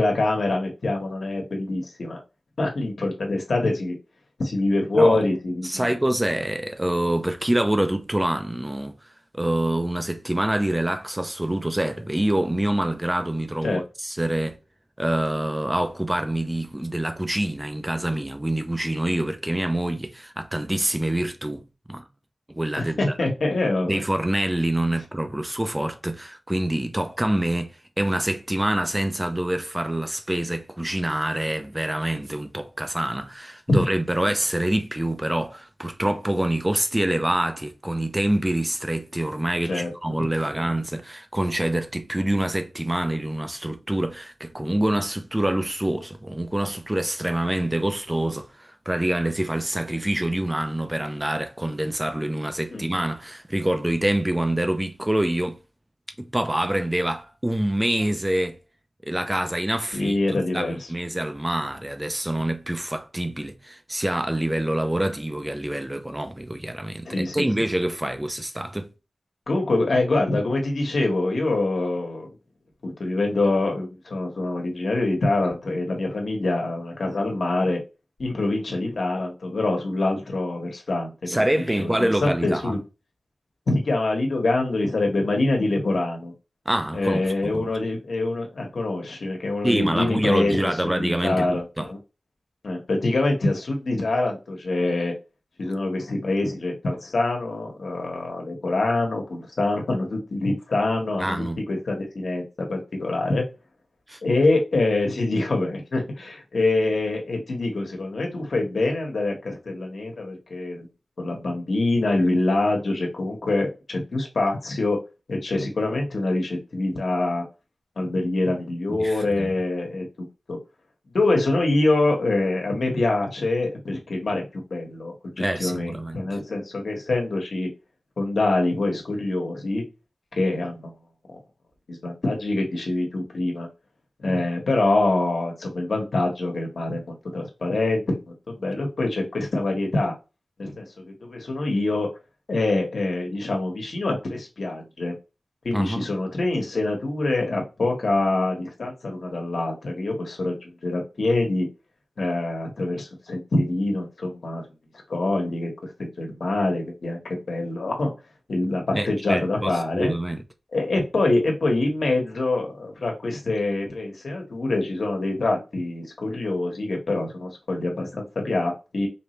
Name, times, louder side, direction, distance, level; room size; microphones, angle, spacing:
voice 1, 0.0-2.2 2.6-4.0 4.4-5.9 13.6-13.8 22.8-24.0 33.7-33.8 39.6-39.9 52.7-52.8 59.9-60.7 67.0-67.5 69.5-72.3 72.8-77.8 78.2-82.8 83.7-86.3 86.9-92.0 92.6-95.1 95.6-103.4 104.2-110.9 111.2-115.0 115.3-117.4 118.0-120.6 121.1-127.7 128.2-129.8 130.3-130.9 131.9-133.7 134.2-137.0 137.3-138.2 138.6-140.1 140.6-142.1 142.5-145.1 145.6-151.7 152.2-154.6 155.1-155.7 156.2-158.1 158.5-160.1 160.7-169.1, left 2 dB, 70° left, 1.5 m, -25 dB
voice 2, 5.6-9.0 9.3-14.6 15.0-21.6 21.9-22.0 22.5-23.1 23.8-27.7 28.0-55.6 56.2-58.6 59.0-60.2 60.5-68.9 81.3-82.7 86.7-87.7 89.6-91.9 101.2-101.6 104.1-104.2 118.9-119.5 125.4-126.2 145.7-146.1 158.9-160.4, right 1 dB, 15° right, 0.7 m, -26 dB
5.0 x 2.7 x 3.2 m
wide cardioid pair, 105°, 0 cm